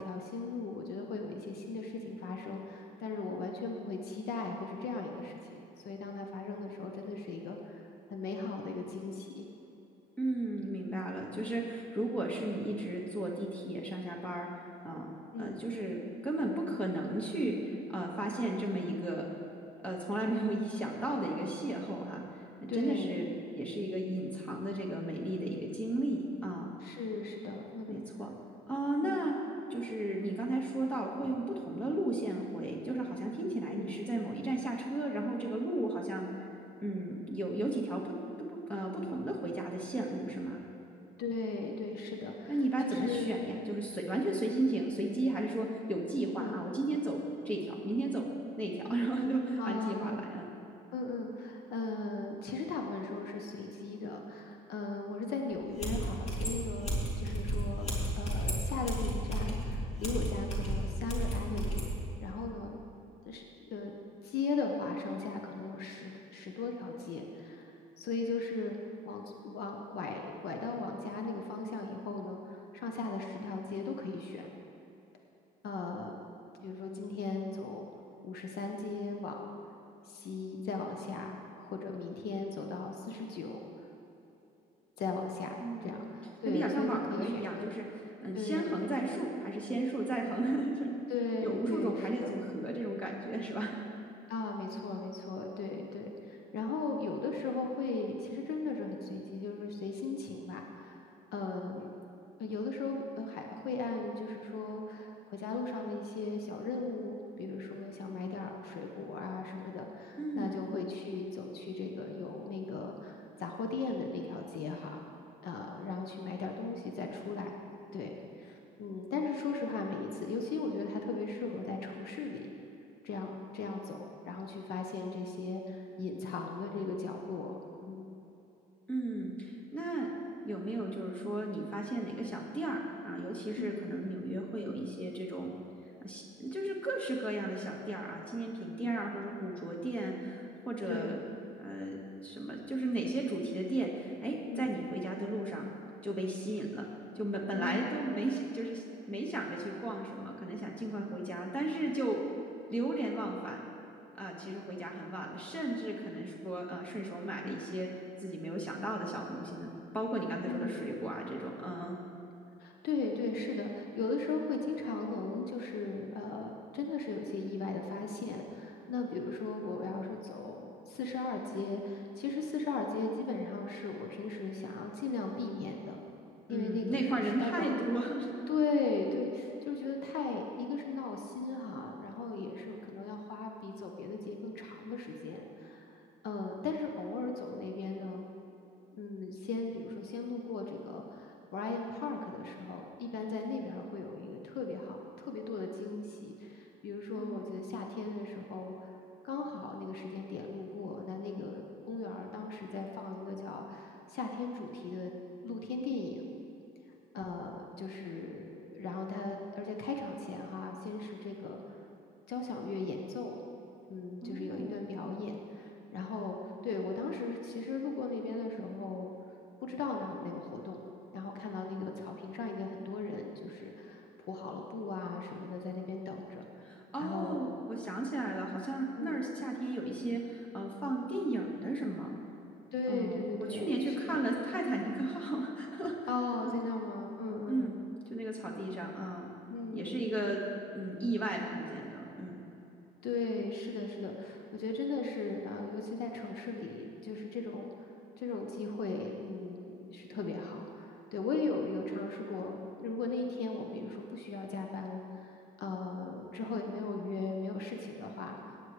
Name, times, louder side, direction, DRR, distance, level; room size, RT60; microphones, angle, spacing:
voice 1, 0.0-7.8 8.1-9.5 15.3-15.6 22.7-23.2 26.8-28.0 29.0-29.2 33.6-33.9 41.2-43.3 46.4-46.6 49.6-50.2 50.9-57.9 58.2-61.8 62.2-62.8 63.3-63.4 63.7-63.9 64.2-68.8 69.0-74.5 75.6-76.1 76.6-77.8 78.2-79.5 80.0-83.6 85.0-85.5 85.8-87.7 88.3-88.9 91.1-92.3 94.3-101.9 102.4-115.0 115.4-117.5 117.9-122.5 123.0-127.6 127.8-128.1 133.6-133.9 138.8-138.9 140.9-141.2 144.5-144.7 147.5-147.9 160.5-160.9 162.6-176.0 176.5-177.7 178.5-188.2 188.9-199.0 199.2-205.1 205.4-206.2 207.1-211.6 212.3-213.3 213.9-219.1 219.6-220.8 221.1-226.7 227.0-227.4 229.0-229.2 232.7-234.2 236.1-237.7 239.5-240.1 243.0-247.9 248.2-258.6, left 3 dB, 70° left, 2 dB, 1.1 m, -38 dB
voice 2, 10.2-15.1 15.4-19.3 19.8-23.3 23.5-26.7 27.9-28.3 28.7-29.4 29.7-36.3 36.8-38.1 38.4-40.6 42.5-47.2 47.5-48.3 48.6-50.5 85.6-85.9 86.5-90.9 91.4-93.8 110.2-110.6 128.9-130.1 130.4-132.8 133.0-135.5 136.0-141.2 141.6-145.6 146.0-146.8 147.2-152.2 152.7-153.6 154.1-157.9 158.2-162.0 176.5-178.3 197.1-197.5 214.2-214.8 226.6-232.1 232.9-235.9 236.4-236.6 237.5-237.7 238.1-239.3 239.7-240.4 240.7-242.4, right 1 dB, 10° left, -2 dB, 1.8 m, -35 dB
sound 1, 55.5-55.6 55.8-61.9, equal, 40° left, 2.7 m, -33 dB
17.5 x 9.4 x 3.4 m, 3.0 s
cardioid pair, 110°, 17 cm